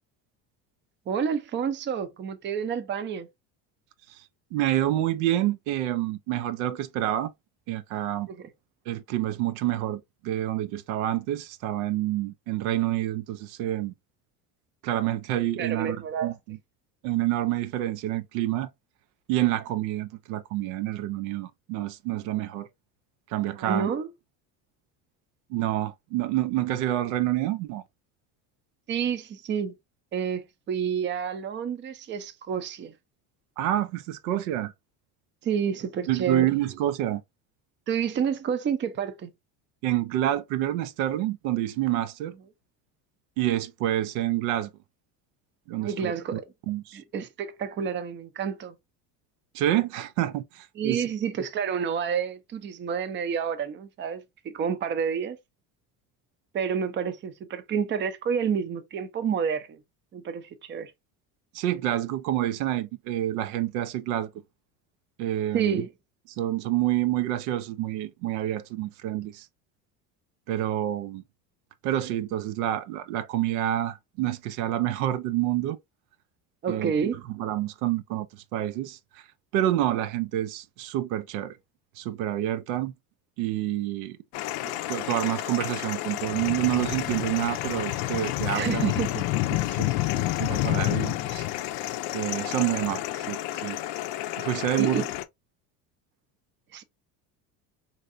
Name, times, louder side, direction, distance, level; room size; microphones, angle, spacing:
voice 1, 1.1-3.3 8.3-8.4 15.6-16.3 23.6-24.1 28.9-29.7 30.1-32.9 35.4-36.5 37.9-39.3 45.8-46.4 46.9-48.8 50.8-55.4 56.5-59.8 60.1-60.9 65.5-65.9 76.6-77.2 88.5-89.2 94.8-95.1 96.7-96.8, right 7 dB, 30° right, 0.5 m, -29 dB
voice 2, 4.5-7.3 7.7-8.3 8.9-13.9 14.8-16.6 17.0-18.7 19.3-22.7 23.3-23.9 25.5-27.8 33.6-34.7 36.1-37.2 39.8-42.3 43.4-44.7 45.7-46.4 46.7-47.0 49.5-51.1 61.5-64.3 65.2-65.8 66.3-69.5 70.5-71.2 71.8-75.8 76.7-79.2 79.5-81.6 82.0-82.9 83.4-84.2 84.6-88.9 89.5-91.5 92.1-93.8 94.4-95.0, right 13 dB, 85° right, 0.5 m, -28 dB
sound 1, 84.3-95.3, left 16 dB, 65° left, 0.5 m, -29 dB
3.2 x 2.7 x 2.5 m
supercardioid pair, 110°, 41 cm